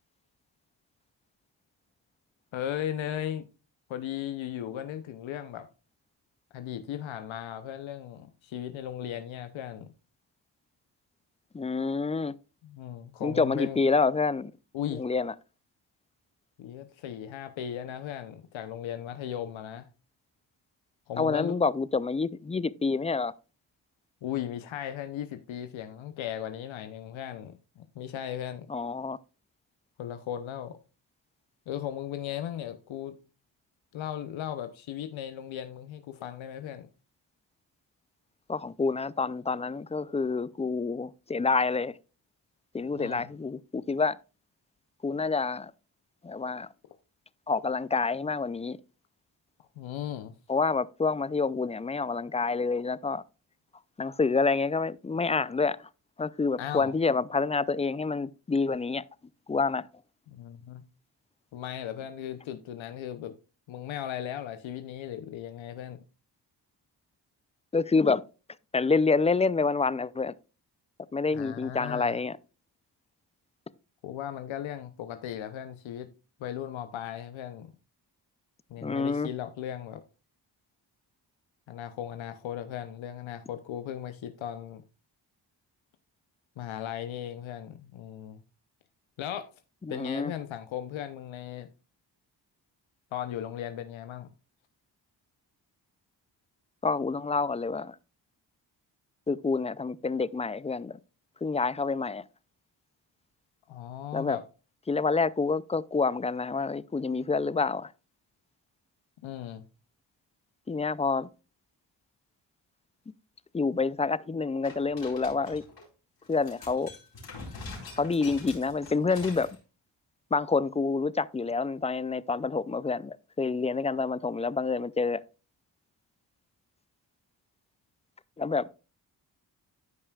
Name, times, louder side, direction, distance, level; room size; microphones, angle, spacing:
voice 1, 2.5-3.4 3.9-5.7 6.5-9.9 12.6-13.8 14.7-15.1 16.6-19.9 21.1-21.5 24.2-28.7 30.0-30.8 31.7-33.1 33.9-36.9 42.9-43.3 49.8-50.3 56.6-56.9 60.3-60.8 61.5-63.3 63.7-66.0 71.3-72.2 74.0-76.1 76.4-77.7 78.7-80.0 81.7-84.8 86.6-88.4 89.2-89.5 89.9-91.7 93.1-94.3 103.7-104.4 109.2-109.6, left 10 dB, 85° left, 0.7 m, -37 dB
voice 2, 11.5-12.3 13.2-14.5 14.9-15.3 21.2-23.3 28.7-29.2 38.5-41.9 42.7-44.2 45.0-45.7 46.2-46.7 47.5-48.8 50.5-53.2 54.0-55.8 56.2-59.0 59.5-59.9 67.7-68.2 68.7-70.3 71.1-72.4 78.8-79.3 89.9-90.3 96.8-98.0 99.3-101.0 101.4-102.2 104.1-104.4 104.9-107.9 110.7-111.3 113.5-115.6 116.3-116.9 118.0-119.5 120.3-125.2 128.4-128.6, left 4 dB, 15° left, 0.3 m, -28 dB
sound 1, 114.6-115.8 116.3-119.6, left 3 dB, 70° left, 4.3 m, -44 dB
13.5 x 5.5 x 2.3 m
cardioid pair, 55°, 45 cm